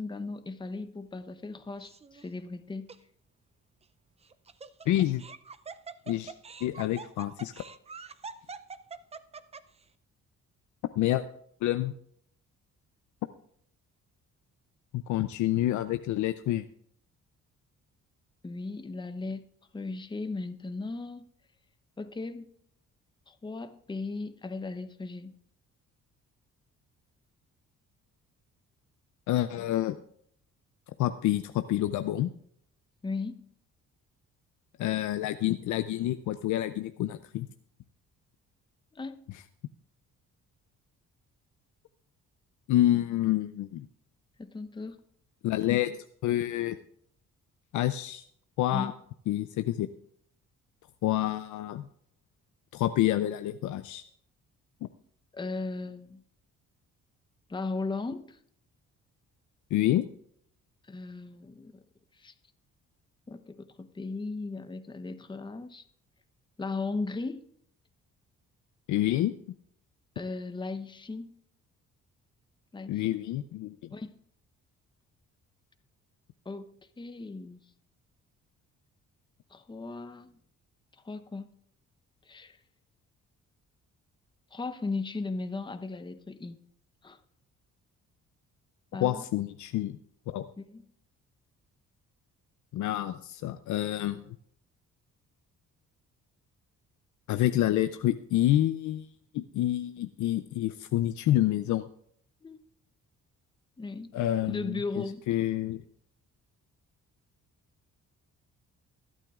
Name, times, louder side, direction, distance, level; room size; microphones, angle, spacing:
voice 1, 0.0-3.0 18.4-19.4 19.7-21.3 22.0-22.5 23.3-25.3 33.0-33.5 38.9-39.2 44.4-45.0 48.7-48.9 55.3-56.2 57.5-58.4 60.9-61.7 62.2-62.3 63.3-65.9 66.6-67.5 70.2-71.4 72.7-73.2 73.9-74.1 76.5-77.6 79.5-80.3 81.0-81.5 82.3-82.6 84.5-86.6 87.0-87.2 88.9-89.2 90.6-90.8 102.4-102.6 103.8-105.2, left 3 dB, 15° left, 0.8 m, -37 dB
Laughter, 1.8-2.3 2.9-3.0 4.2-9.8, right 5 dB, 20° right, 0.5 m, -44 dB
voice 2, 4.9-5.2 6.1-6.3 6.6-7.5 11.0-11.2 11.6-11.9 14.9-16.7 29.3-30.0 31.0-32.3 34.8-37.5 42.7-43.9 45.4-46.8 47.7-48.2 48.6-48.9 49.3-49.9 51.0-51.9 52.7-54.0 59.7-60.0 68.9-69.3 72.9-73.8 89.0-90.0 90.3-90.5 92.7-94.3 97.3-99.1 99.3-101.8 104.1-105.8, left 13 dB, 75° left, 0.5 m, -28 dB
24.5 x 9.0 x 2.4 m
cardioid pair, 90°, 30 cm